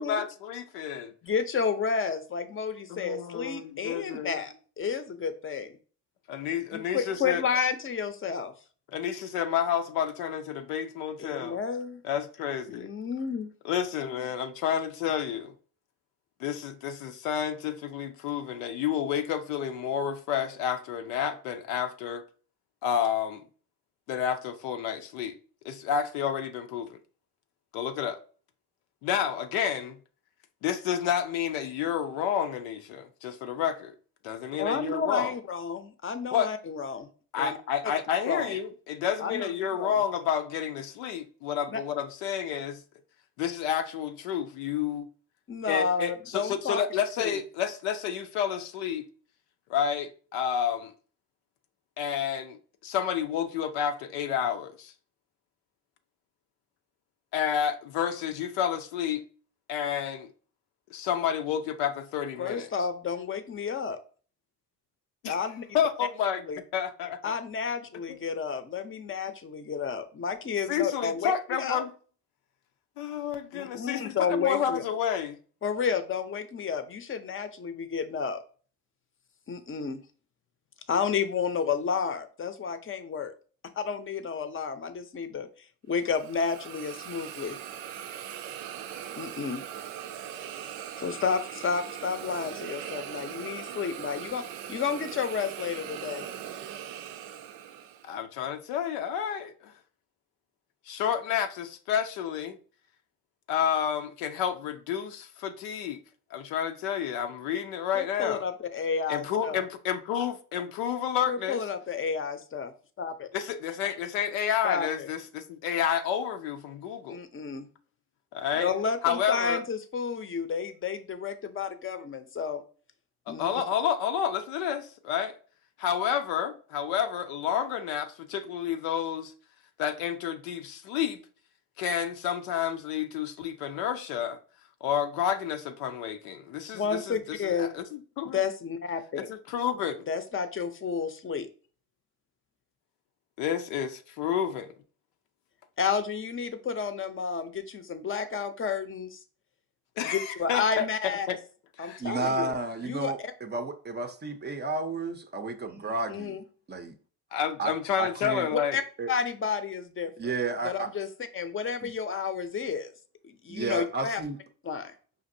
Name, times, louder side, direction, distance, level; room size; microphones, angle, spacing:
voice 1, 0.0-1.1 2.9-4.4 6.3-7.5 8.9-11.6 12.0-12.9 13.6-15.5 16.4-22.2 22.8-23.5 24.1-25.4 25.6-27.0 27.7-28.2 29.0-30.0 30.6-33.9 34.2-35.3 36.3-36.5 37.3-42.8 43.4-45.0 45.7-49.1 49.7-50.9 52.0-54.9 57.3-59.2 59.7-60.3 60.9-62.7 65.2-65.4 65.7-67.4 68.1-68.2 70.7-71.9 73.0-75.4 98.0-99.7 100.9-102.6 103.5-106.0 106.3-108.5 109.1-111.6 113.3-117.2 118.3-118.7 119.0-119.6 123.3-125.4 125.8-129.3 129.8-131.2 131.8-134.4 134.8-138.4 139.2-140.1 143.4-144.7 150.0-150.9 151.3-151.4 151.8-152.0 157.3-158.8, left 8 dB, 85° left, 0.6 m, -30 dB
voice 2, 1.2-5.8 6.7-8.5 11.2-12.0 12.7-13.5 34.6-37.1 37.4-37.6 38.3-38.5 39.2-40.0 41.7-41.8 45.5-46.8 47.3-47.4 62.4-64.0 65.3-65.7 66.5-66.6 67.2-71.3 71.6-71.8 73.5-74.8 75.6-78.4 79.5-80.0 80.9-83.3 83.8-85.5 85.9-87.6 89.2-89.6 91.0-94.4 94.7-96.3 107.9-109.6 111.3-113.3 114.6-115.1 117.1-117.7 118.6-122.6 123.3-123.5 136.7-137.7 138.3-139.3 140.1-141.5 145.8-149.2 150.0-151.3 151.8-152.5 152.9-153.3 156.1-156.4 158.7-158.8 159.1-160.3 160.6-161.1 161.3-162.9 163.2-164.2 164.6-164.9, left 6 dB, 30° left, 0.6 m, -31 dB
Hiss, 86.0-98.1, right 10 dB, 85° right, 0.5 m, -40 dB
voice 3, 152.0-156.4 156.7-156.9 157.6-158.5 159.0-159.1 160.2-160.9 161.8-161.9 163.5-164.4, right 3 dB, 25° right, 0.5 m, -32 dB
5.2 x 2.5 x 2.6 m
supercardioid pair, 70°, 43 cm